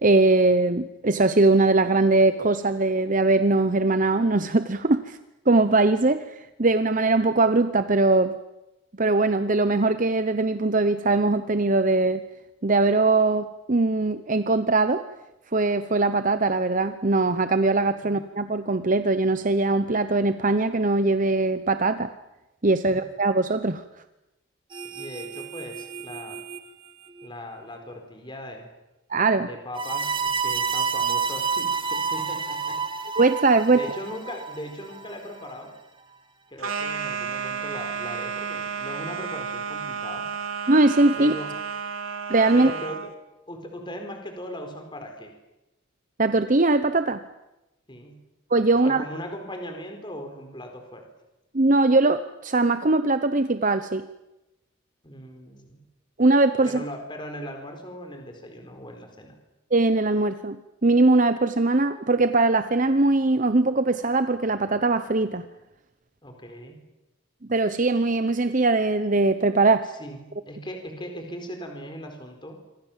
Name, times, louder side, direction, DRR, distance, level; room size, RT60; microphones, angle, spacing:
voice 1, 0.0-5.2 5.5-8.4 9.0-12.2 12.6-15.0 15.5-22.1 22.6-23.8 29.1-29.5 33.2-33.8 40.7-41.4 42.3-42.7 46.2-47.2 48.5-49.0 51.5-54.0 56.2-56.8 59.7-65.4 67.5-69.9, right 2 dB, 40° right, 11 dB, 0.9 m, -21 dB
sound 1, 24.7-26.6 27.2-27.3 29.7-35.5, right 5 dB, 25° right, 1.9 m, -29 dB
voice 2, 24.8-26.4 27.2-28.7 29.4-32.8 33.7-35.7 36.5-40.3 41.2-41.6 42.5-43.1 43.5-45.4 47.9-48.2 48.8-51.1 55.0-55.8 56.6-59.4 66.2-66.8 70.0-72.6, equal, 25° left, 4 dB, 4.5 m, -39 dB
sound 2, 36.6-43.1, right 6 dB, 90° right, 2.7 m, -32 dB
27.0 x 25.5 x 7.5 m, 0.96 s
head